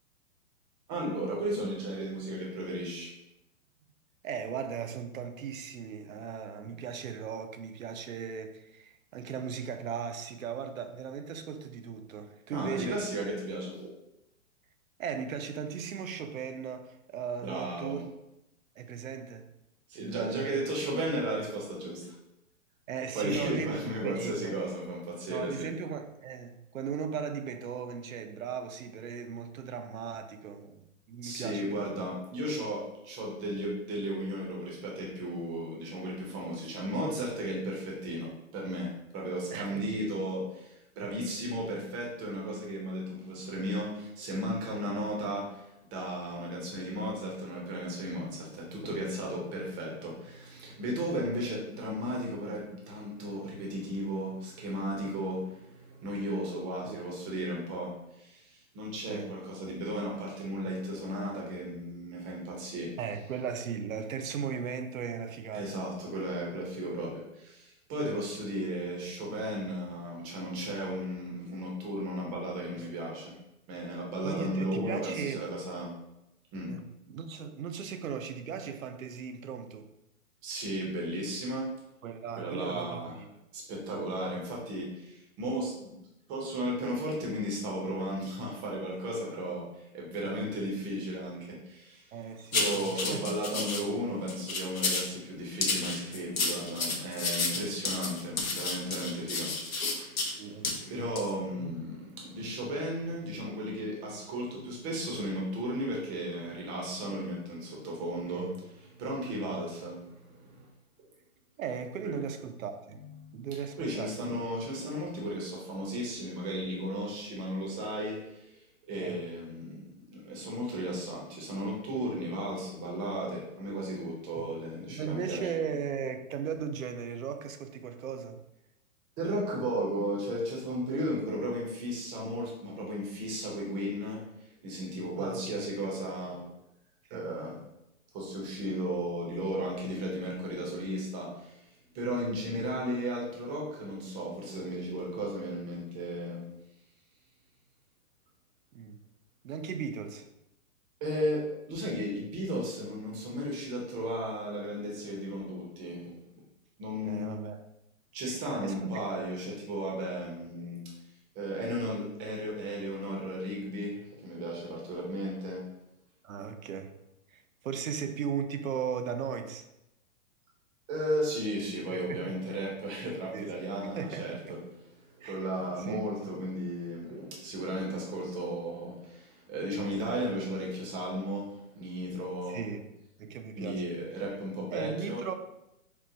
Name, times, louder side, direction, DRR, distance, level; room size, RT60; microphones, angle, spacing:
voice 1, 0.9-3.1 12.5-14.0 17.4-18.0 19.9-22.1 23.1-25.7 31.2-45.6 45.9-63.0 65.5-73.4 73.7-76.0 76.5-76.7 80.4-81.7 82.4-83.1 83.5-85.9 86.3-92.1 92.5-110.7 112.0-112.1 113.2-113.4 113.8-118.5 118.9-125.5 129.2-136.5 137.1-137.6 138.1-141.6 141.9-146.4 151.0-156.1 156.8-157.3 158.1-160.8 161.4-165.6 170.9-174.6 175.2-182.6 183.6-185.3, equal, 20° right, -2 dB, 0.6 m, -35 dB
voice 2, 4.2-13.0 15.0-18.1 18.8-19.5 19.9-20.7 22.9-24.5 25.3-31.8 39.5-39.8 56.9-57.0 59.1-59.3 63.0-65.8 74.2-75.4 76.7-79.9 82.0-83.3 84.2-84.4 90.2-90.4 92.1-93.2 100.4-100.9 101.6-101.8 108.3-108.5 109.3-109.7 111.6-113.0 113.3-114.4 119.0-119.2 124.9-128.4 135.2-135.7 137.1-137.3 142.2-142.6 148.7-149.0 149.4-150.3 157.0-157.6 158.2-158.9 166.2-166.9 167.3-169.7 171.9-172.4 173.3-173.5 174.0-174.6 175.2-176.3 179.7-179.9 182.5-182.9 183.2-183.9 184.7-185.3, right 7 dB, 75° right, 8 dB, 0.5 m, -37 dB
sound 1, 92.5-93.8 94.3-95.1 95.6-100.3 100.6-100.8 101.2-101.3, left 3 dB, 85° left, 0.7 m, -31 dB
4.3 x 2.1 x 2.5 m, 0.87 s
figure-of-eight pair, 120°, 41 cm